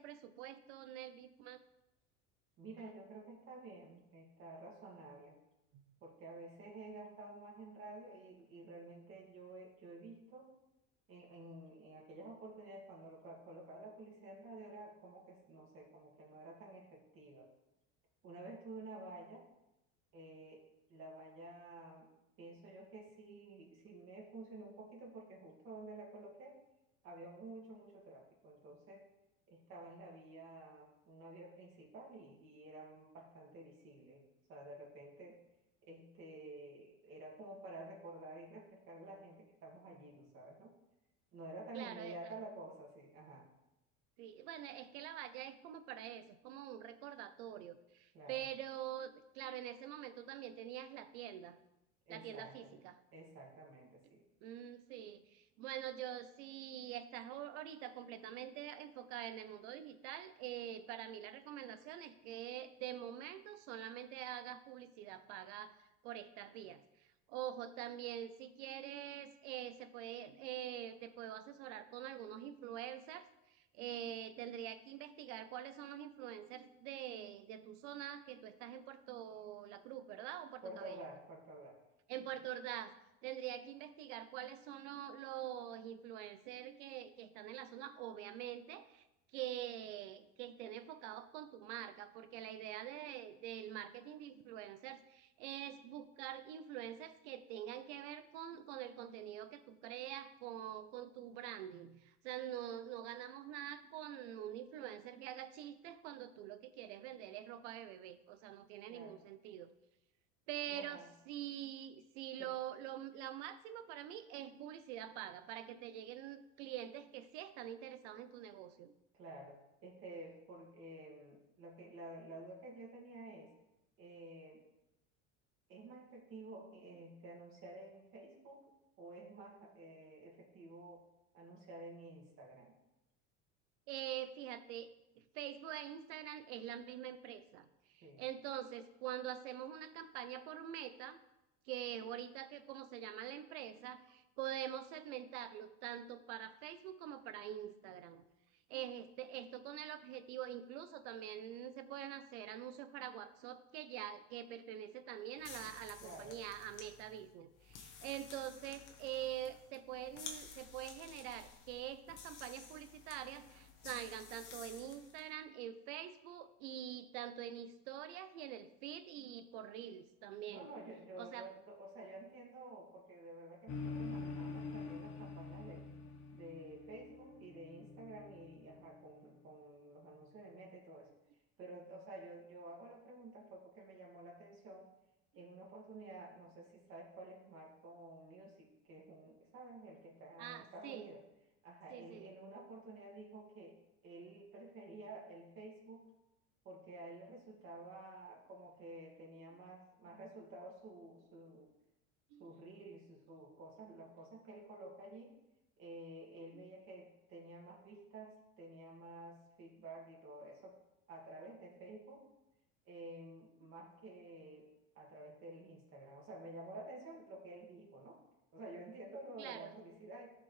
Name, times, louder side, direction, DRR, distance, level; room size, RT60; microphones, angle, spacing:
voice 1, 0.0-1.6 5.7-5.9 41.7-42.2 44.2-51.6 52.1-53.0 54.4-65.8 66.0-81.0 82.1-82.9 83.2-89.0 89.3-109.7 110.5-111.0 111.3-118.9 133.9-134.9 135.2-141.2 141.7-148.2 148.7-170.7 171.2-171.5 190.4-191.1 191.9-192.3 202.3-202.4 219.4-219.7, right 11 dB, 80° right, 12 dB, 0.8 m, -46 dB
voice 2, 2.6-5.4 6.0-10.5 11.1-17.5 18.2-19.4 20.1-20.6 20.9-22.1 22.4-26.6 27.0-29.0 29.5-34.2 34.5-35.4 35.8-40.7 41.3-43.5 48.1-48.5 52.1-52.6 53.1-54.2 80.6-81.8 82.1-82.3 108.9-109.3 110.7-111.1 112.4-112.5 119.1-123.5 124.0-124.6 125.7-128.6 129.0-131.0 131.3-132.8 138.0-138.2 156.0-156.4 170.5-175.8 176.3-181.1 181.6-184.9 185.3-191.2 191.6-193.7 194.0-196.1 196.6-201.7 202.4-205.3 205.8-210.8 211.1-212.3 212.8-214.7 214.9-218.2 218.5-220.3, right 2 dB, 35° right, -2 dB, 2.4 m, -52 dB
sound 1, 155.4-165.3, left 6 dB, 85° left, 1.5 m, -54 dB
sound 2, 173.7-179.3, left 4 dB, 45° left, 1.0 m, -46 dB
14.5 x 5.0 x 3.3 m, 0.89 s
cardioid pair, 170°, 34 cm